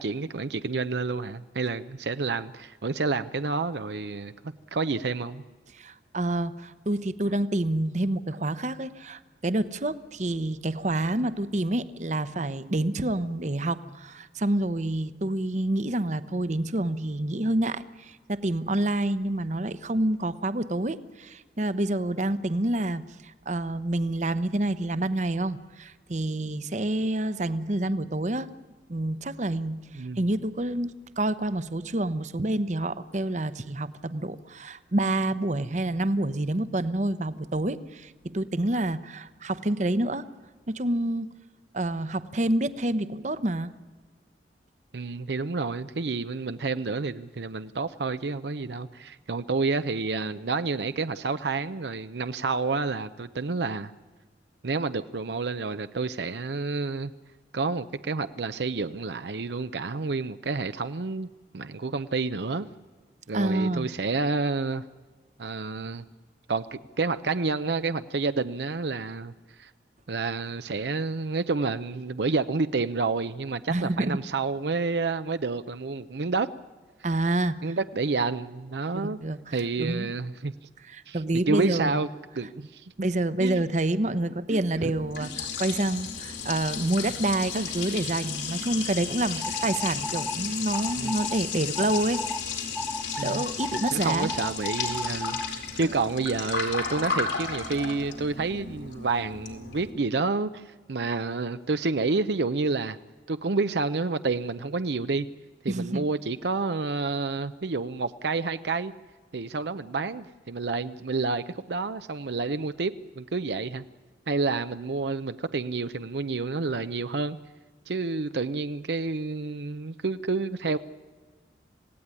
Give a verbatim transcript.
chuyển cái quản trị kinh doanh lên luôn hả, hay là sẽ làm vẫn sẽ làm cái đó rồi có có gì thêm không? Ờ, tôi thì tôi đang tìm thêm một cái khóa khác ấy. Cái đợt trước thì cái khóa mà tôi tìm ấy là phải đến trường để học. Xong rồi tôi nghĩ rằng là thôi đến trường thì nghĩ hơi ngại, ra tìm online nhưng mà nó lại không có khóa buổi tối. Nên là bây giờ đang tính là ờ, mình làm như thế này thì làm ban ngày không? Thì sẽ dành thời gian buổi tối á. Ừ, chắc là hình, Ừ. hình như tôi có coi qua một số trường, một số bên thì họ kêu là chỉ học tầm độ ba buổi hay là năm buổi gì đấy một tuần thôi vào buổi tối. Thì tôi tính là học thêm cái đấy nữa. Nói chung ờ, học thêm biết thêm thì cũng tốt mà. Ừ, thì đúng rồi, cái gì mình, mình thêm nữa thì thì là mình tốt thôi chứ không có gì đâu. Còn tôi á thì à, đó như nãy kế hoạch sáu tháng rồi, năm sau á là tôi tính là nếu mà được promote lên rồi thì tôi sẽ có một cái kế hoạch là xây dựng lại luôn cả nguyên một cái hệ thống mạng của công ty nữa. Rồi tôi À, sẽ ờ, còn kế kế hoạch cá nhân á, kế hoạch cho gia đình á là là sẽ nói chung là bữa giờ cũng đi tìm rồi nhưng mà chắc là phải năm sau mới mới được, là mua một miếng đất, à, miếng đất để dành được đó. được. Thì Đúng, ờ, hợp thì lý. chưa Bây biết giờ sao được. bây giờ bây giờ thấy mọi người có tiền là đều ờ, quay sang ờ, mua đất đai các thứ để dành. Nói chung cái đấy cũng là một cái tài sản kiểu nó nó để để được lâu ấy, đỡ ít bị mất Nó không có giá. sợ bị ờ, chứ còn bây giờ tôi nói thiệt chứ nhiều khi tôi thấy vàng viết gì đó mà tôi suy nghĩ ví dụ như là tôi cũng biết sao nếu mà tiền mình không có nhiều đi thì mình mua chỉ có ờ, ví dụ một cây hai cây, thì sau đó mình bán thì mình lời mình lời cái khúc đó xong mình lại đi mua tiếp, mình cứ vậy hả? Hay là mình mua mình có tiền nhiều thì mình mua nhiều nó lời nhiều hơn, chứ tự nhiên cái cứ cứ theo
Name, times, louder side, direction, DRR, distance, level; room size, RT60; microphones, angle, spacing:
voice 1, 0.0-4.3 4.7-5.4 30.0-30.2 32.4-32.5 44.9-53.9 54.6-57.1 57.5-61.3 61.5-62.7 63.3-64.8 65.4-66.0 66.5-69.3 69.6-69.7 70.1-76.5 77.6-79.2 79.5-80.5 81.1-81.2 81.5-82.1 82.4-83.1 83.4-83.6 84.5-84.9 85.2-85.3 87.5-87.7 91.0-91.1 93.2-93.4 93.9-95.4 95.7-100.6 100.9-103.0 103.3-105.3 105.6-108.9 109.3-113.8 114.3-117.4 117.9-120.8, right 3 dB, 75° right, 11 dB, 0.6 m, -29 dB
voice 2, 5.7-28.5 28.9-40.2 40.7-41.3 41.7-43.7 63.3-63.9 73.7-74.2 77.0-77.6 78.9-80.1 80.9-82.0 83.0-92.2 93.2-94.3 95.8-95.9 105.7-106.1, right 1 dB, 40° right, 13 dB, 0.9 m, -28 dB
Liquid, 84.7-99.9, left 6 dB, 90° left, 4.4 m, -34 dB
sound 1, 89.4-90.4 90.7-91.4 91.7-92.4 92.7-95.5, left 1 dB, 5° left, 1.1 m, -33 dB
27.0 x 17.0 x 9.8 m, 1.4 s
head